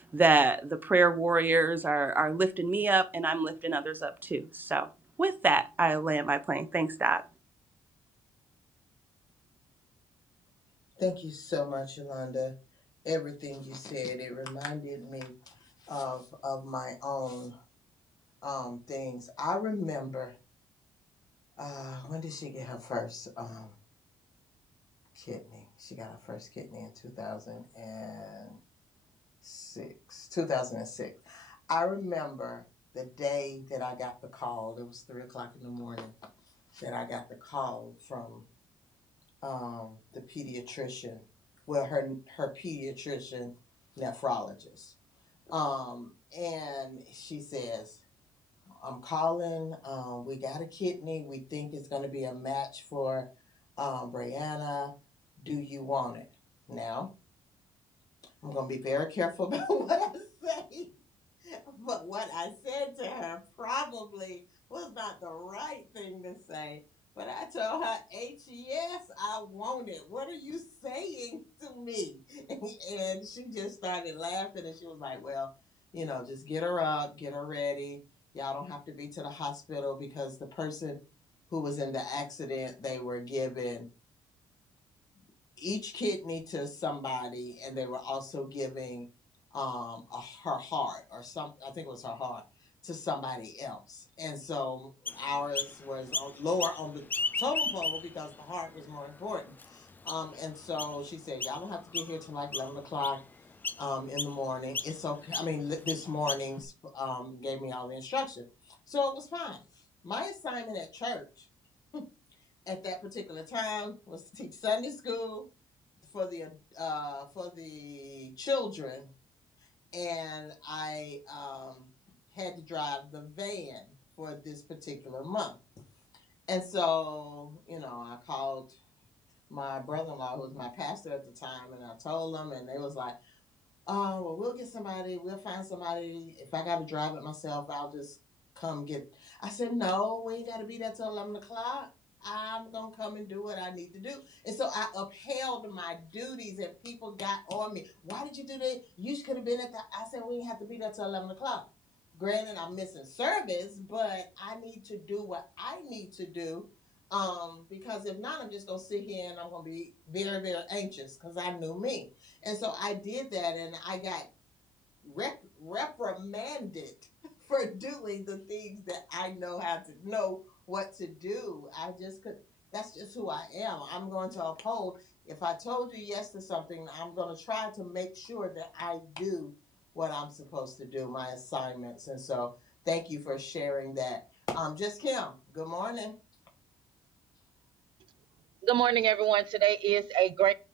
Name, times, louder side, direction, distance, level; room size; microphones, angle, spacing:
voice 1, 0.0-4.9 5.2-7.2, right 3 dB, 20° right, 0.6 m, -27 dB
voice 2, 11.0-12.5 13.0-17.6 18.4-20.3 21.6-23.7 25.1-28.6 29.4-32.6 32.9-36.1 36.7-38.4 39.4-41.2 41.7-43.5 44.0-44.9 45.5-48.0 48.7-53.2 53.8-54.9 55.4-56.2 56.7-57.1 58.4-60.9 61.4-64.4 64.7-66.8 67.2-75.5 75.9-78.0 78.3-81.0 81.5-83.9 85.6-89.1 89.5-92.4 92.8-97.0 97.4-103.2 103.8-109.6 110.0-111.5 111.9-112.0 112.7-115.4 116.1-119.1 119.9-121.9 122.3-123.9 124.2-125.5 126.5-128.8 129.5-133.3 133.9-138.2 138.6-141.9 142.2-151.6 152.1-156.6 157.1-164.3 165.0-166.9 167.5-170.4 170.7-172.4 172.7-179.5 179.9-182.5 182.8-184.2 184.5-186.1, left 3 dB, 45° left, 1.8 m, -36 dB
Chirp tweet, 95.1-95.7 96.1-96.8 97.1-98.3 98.8-98.9 99.6-99.7 100.1-100.4 100.8-101.0 101.4-101.6 101.9-102.3 102.5-103.2 103.6-103.8 104.2-104.3 104.7-104.9 105.3-105.5 105.9-106.6, left 4 dB, 20° left, 0.4 m, -34 dB
voice 3, 188.6-190.5, right 12 dB, 65° right, 0.4 m, -25 dB
5.3 x 3.7 x 4.7 m
cardioid pair, 105°, 9 cm